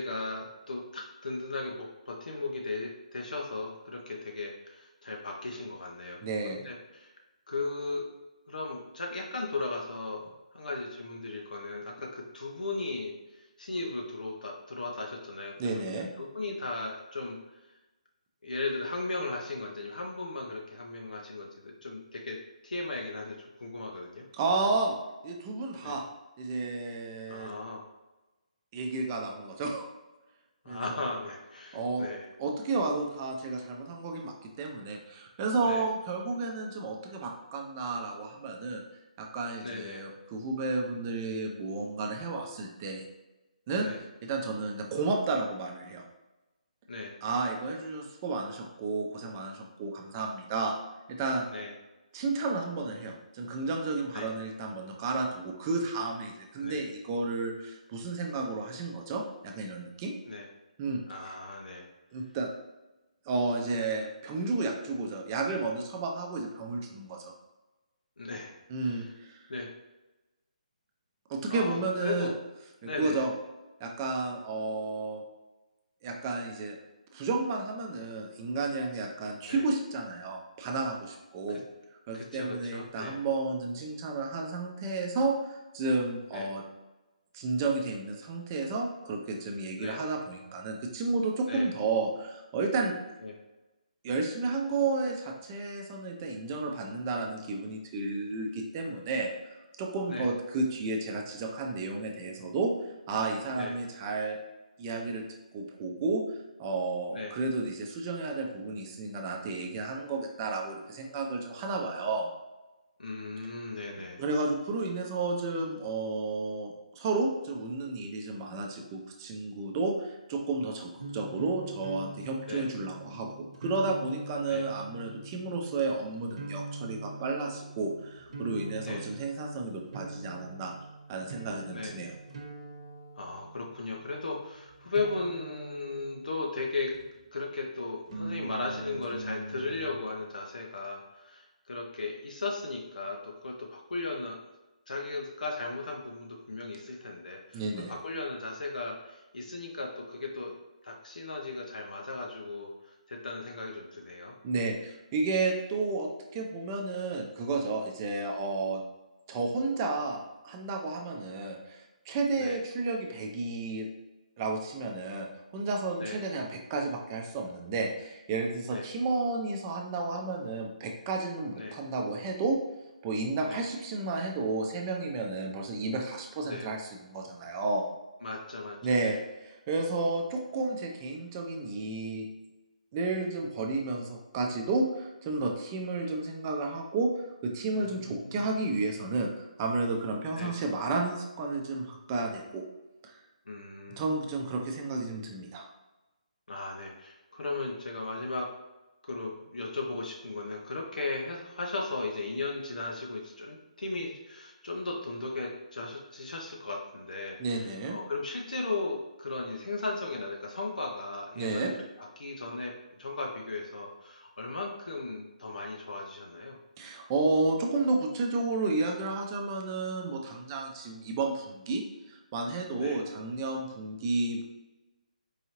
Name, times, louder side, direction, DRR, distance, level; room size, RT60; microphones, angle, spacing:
voice 1, 0.0-6.2 6.5-7.1 7.5-8.0 8.5-15.8 16.2-17.7 18.4-22.4 22.6-24.2 25.8-26.0 27.3-27.8 30.6-32.3 35.6-35.8 39.6-40.0 43.8-44.0 46.9-47.1 51.5-51.7 54.1-54.3 56.6-56.8 60.2-60.5 61.1-61.8 68.2-68.5 68.8-69.1 69.5-69.7 71.5-72.3 72.8-73.2 79.5-79.7 81.5-81.6 82.1-83.2 86.3-86.5 89.8-90.0 91.5-91.7 93.2-93.4 100.1-100.3 103.6-103.8 107.1-107.3 113.0-114.2 122.5-122.7 124.5-124.7 128.8-129.0 131.7-131.9 133.2-136.9 137.3-144.4 144.9-150.5 150.8-154.3 162.4-162.6 166.0-166.2 168.7-168.9 171.6-171.8 173.4-173.6 176.4-176.7 178.2-179.2 187.7-188.5 190.4-190.5 193.5-194.0 196.5-198.5 199.0-212.7 213.0-216.6 222.8-223.0, left 3 dB, 85° left, 0 dB, 0.7 m, -36 dB
voice 2, 6.2-6.6 15.6-16.1 24.3-24.9 25.2-26.0 26.4-27.5 28.7-29.9 30.7-30.8 31.7-32.0 32.4-38.8 39.2-43.0 43.7-43.9 44.2-46.0 47.2-50.7 51.1-51.4 52.1-60.1 60.8-61.0 62.1-62.5 63.3-67.3 68.7-69.4 71.3-72.3 72.8-73.3 73.8-75.2 76.0-76.8 77.1-81.6 82.1-86.6 87.3-93.0 94.0-102.7 103.1-104.4 104.8-105.2 105.5-106.2 106.6-112.3 114.2-130.7 131.1-132.1 147.5-147.9 154.4-158.8 159.3-163.9 164.4-165.3 165.5-172.6 173.0-177.9 178.8-182.3 182.9-192.6 193.0-193.1 193.9-195.6 207.4-208.0 211.4-211.7 216.8-221.8 222.1-224.4, right 3 dB, 25° right, 2 dB, 0.5 m, -32 dB
sound 1, 120.9-137.3 138.1-140.0, right 2 dB, 45° right, 0.9 m, -43 dB
4.7 x 2.7 x 3.0 m, 1.1 s
hypercardioid pair, 155°, 4 cm